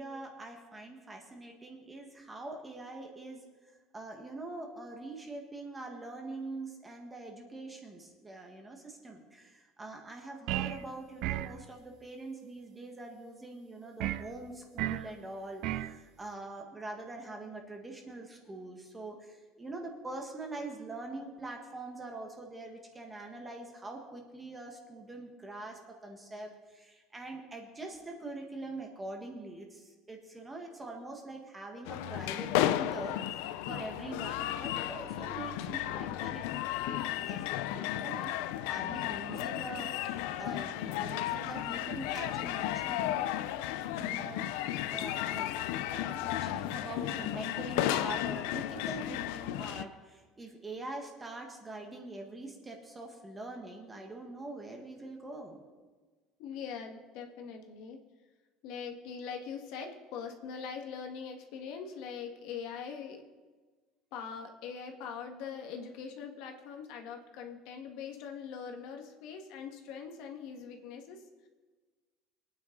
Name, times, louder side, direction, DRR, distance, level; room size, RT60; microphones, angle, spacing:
voice 1, 0.0-36.5 36.8-37.4 37.7-38.3 38.7-43.2 44.0-44.5 44.9-45.6 45.9-55.6, right 2 dB, 10° right, 2 dB, 1.7 m, -44 dB
sound 1, 10.5-10.8 11.2-11.6 14.0-14.3 14.8-15.1 15.6-15.9, right 14 dB, 55° right, 0.5 m, -33 dB
sound 2, 31.8-49.8, left 12 dB, 80° left, 0.6 m, -34 dB
voice 2, 56.4-58.0 58.6-63.2 64.1-71.5, left 6 dB, 60° left, 4 dB, 1.8 m, -42 dB
23.5 x 9.5 x 4.0 m, 1.4 s
cardioid pair, 175°, 0 cm